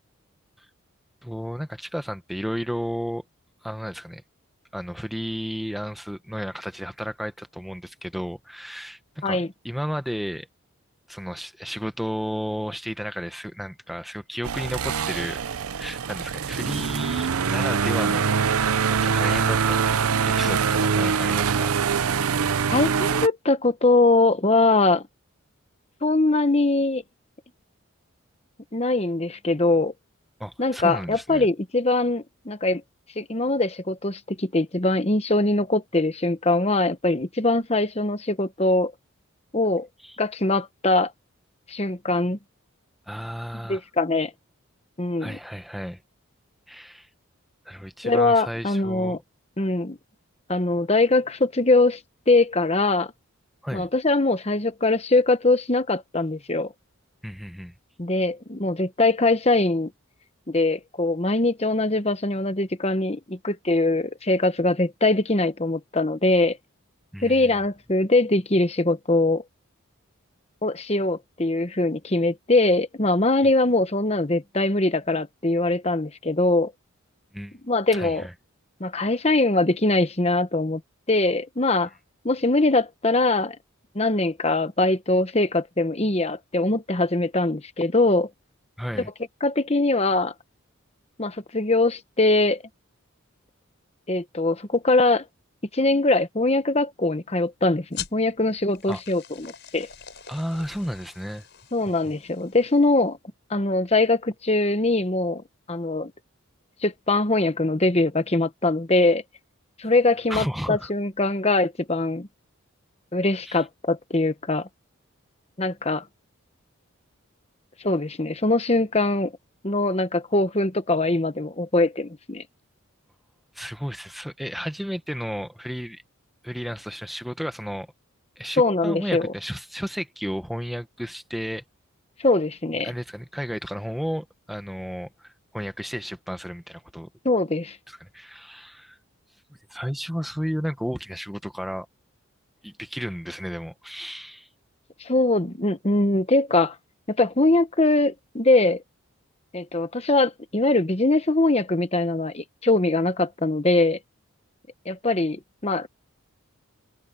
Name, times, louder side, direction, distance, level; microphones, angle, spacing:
voice 1, 1.2-3.2 3.6-4.2 4.7-10.5 11.1-15.4 15.8-18.3 18.9-19.8 20.3-22.1 30.4-31.5 40.0-40.2 43.1-43.8 45.2-46.0 46.7-47.1 47.6-49.2 53.6-53.9 57.2-57.7 67.1-67.6 77.3-77.6 77.9-78.3 88.8-89.1 98.9-99.0 100.3-101.5 110.3-110.9 113.4-113.6 123.5-126.0 126.4-127.9 128.4-131.6 132.8-137.1 137.9-139.0 139.7-141.9 142.6-144.5, equal, ahead, 1.1 m, -33 dB
sound 1, 14.4-23.3, right 6 dB, 90° right, 0.6 m, -24 dB
voice 2, 22.7-25.0 26.0-27.0 28.7-29.9 30.6-32.8 33.2-38.9 39.5-39.9 40.2-41.1 41.7-42.4 43.7-44.3 45.0-45.4 48.0-49.2 49.6-50.0 50.5-52.0 52.3-53.1 53.7-56.7 58.0-59.9 60.5-66.6 67.2-69.4 70.6-76.7 77.7-78.3 78.8-80.8 81.1-81.9 82.2-83.6 83.9-88.3 89.4-90.3 91.2-92.6 94.1-95.2 95.7-99.9 101.7-103.2 103.5-105.4 105.7-106.1 106.8-109.2 109.8-112.3 113.1-114.7 115.6-116.0 117.8-119.3 119.6-122.4 128.6-129.3 132.2-132.9 137.2-137.8 145.0-146.7 147.1-148.8 149.5-154.0 154.8-155.9, left 2 dB, 30° left, 1.1 m, -22 dB
sound 2, 97.9-103.0, left 9 dB, 50° left, 6.3 m, -42 dB
head